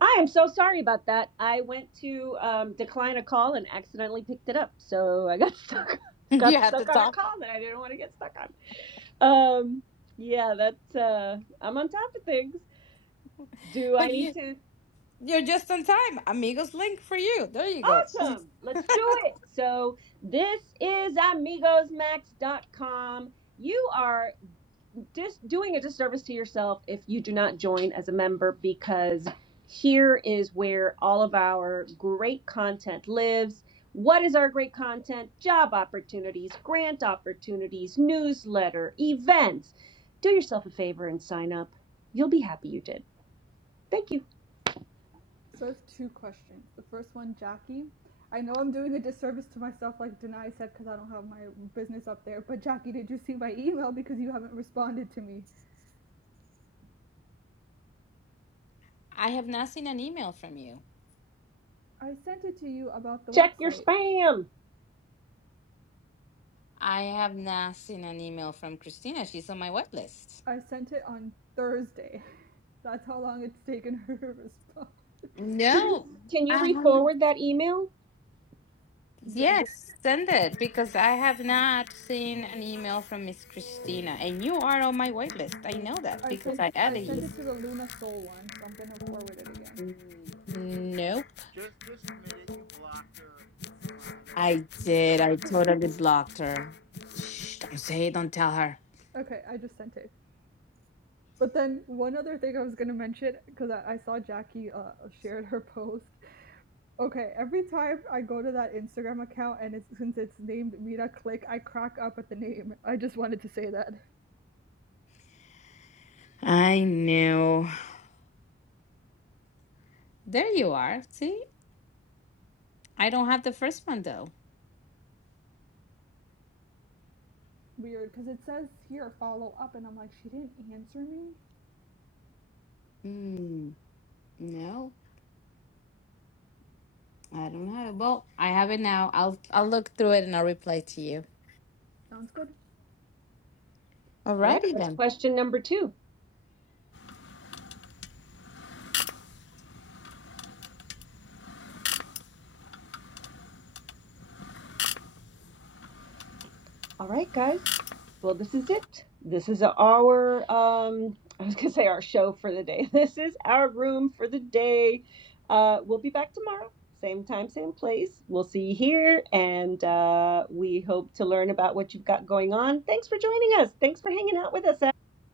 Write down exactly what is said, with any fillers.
I am so sorry about that. I went to um, decline a call and accidentally picked it up. So I got stuck, got stuck on talk. a call that I didn't want to get stuck on. Um, yeah, that's, uh, I'm on top of things. Do but I need you, to? You're just on time. Amigos link for you. There you go. Awesome. Let's do it. So this is amigos max dot com. You are just doing a disservice to yourself if you do not join as a member, because here is where all of our great content lives. What is our great content? Job opportunities, grant opportunities, newsletter, events. Do yourself a favor and sign up. You'll be happy you did. Thank you. So I have two questions. The first one, Jackie. I know I'm doing a disservice to myself, like Denai said, because I don't have my business up there. But Jackie, did you see my email? Because you haven't responded to me. I have not seen an email from you. I sent it to you about the Check website. Your spam. I have not seen an email from Christina. She's on my web list. I sent it on Thursday. That's how long it's taken her to respond. No. Can you re-forward that email? Yes, send it, because I have not seen an email from Miss Christina, and you are on my wait list. I know that because I, sent, I added you. I sent you. it to the Luna Soul one, so I'm going to forward it again. Nope. Just, just admit it, you blocked her. I did. I totally blocked her. Shh, don't say it. Don't tell her. Okay, I just sent it. But then one other thing I was going to mention, because I, I saw Jackie uh, shared her post. Okay, every time I go to that Instagram account and it's, since it's named Mira Click, I crack up at the name. I just wanted to say that. I knew. There you are. See? I don't have the first one though. Weird, because it says here follow up, and I'm like, she didn't answer me. Hmm. No. I don't have it. Well, I have it now. I'll I'll look through it and I'll reply to you. Sounds good. All righty then. Question number two. All right, guys. Well, this is it. This is our, um, I was going to say our show for the day. This is our room for the day. Uh, we'll be back tomorrow. Same time, same place. We'll see you here, and uh, we hope to learn about what you've got going on. Thanks for joining us. Thanks for hanging out with us.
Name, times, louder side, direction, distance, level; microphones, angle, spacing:
voice 1, 0.0-6.1 6.4-9.8 10.2-12.5 13.7-14.5 17.8-18.4 18.6-19.3 19.6-20.0 20.2-23.3 23.6-24.3 25.0-29.4 29.7-33.5 33.9-39.6 40.2-41.7 42.1-43.0 43.9-44.2 44.7-44.8 63.3-64.5 75.7-76.0 76.3-77.9 144.4-144.6 145.0-145.9 157.0-157.6 158.2-166.7 167.0-174.9, right 4 dB, 25° right, 0.3 m, -26 dB
voice 2, 6.3-7.1 13.6-14.3 15.2-18.4 18.7-19.2 59.2-60.8 66.8-70.1 75.4-76.0 76.5-77.1 79.2-79.7 80.0-86.2 86.5-87.2 89.8-91.5 94.3-96.8 97.2-98.8 116.4-118.0 120.3-121.5 123.0-124.3 133.0-133.7 134.4-134.9 137.3-141.2 144.3-145.0, left 5 dB, 40° left, 0.4 m, -27 dB
voice 3, 45.6-55.5 62.0-63.8 70.5-72.5 72.8-74.9 75.2-75.6 79.2-79.5 82.2-82.3 86.2-89.8 95.4-95.6 99.1-100.1 101.4-106.6 107.0-114.1 127.8-131.4 142.1-142.6, right 3 dB, 55° right, 0.8 m, -35 dB
sound 1, 80.2-98.1, left 4 dB, 65° left, 1.4 m, -44 dB
voice 4, 91.5-93.5 93.8-94.6 95.0-95.4, right 3 dB, 75° right, 5.2 m, -48 dB
sound 2, 146.9-158.9, left 9 dB, 90° left, 3.1 m, -39 dB
head